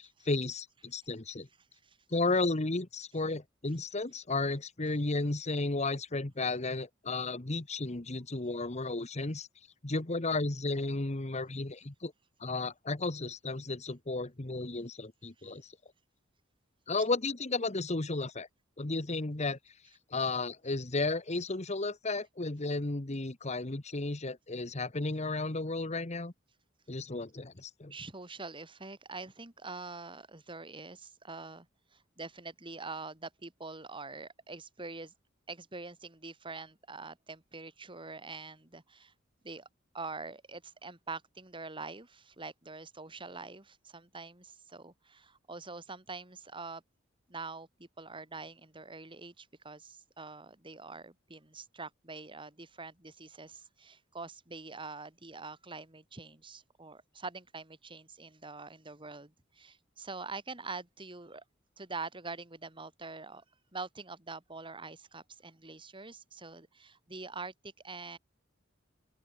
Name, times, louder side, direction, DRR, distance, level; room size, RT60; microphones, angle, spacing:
voice 1, 0.0-1.5 2.1-9.5 9.8-12.1 12.4-15.7 16.9-18.5 18.8-19.7 20.1-26.3 26.9-27.9, left 3 dB, 35° left, 1.3 m, -33 dB
voice 2, 27.9-31.7 31.9-35.1 35.5-39.1 39.4-39.7 39.9-46.8 47.3-61.4 61.8-63.4 63.7-68.2, right 3 dB, 25° right, 3.0 m, -45 dB
open air
head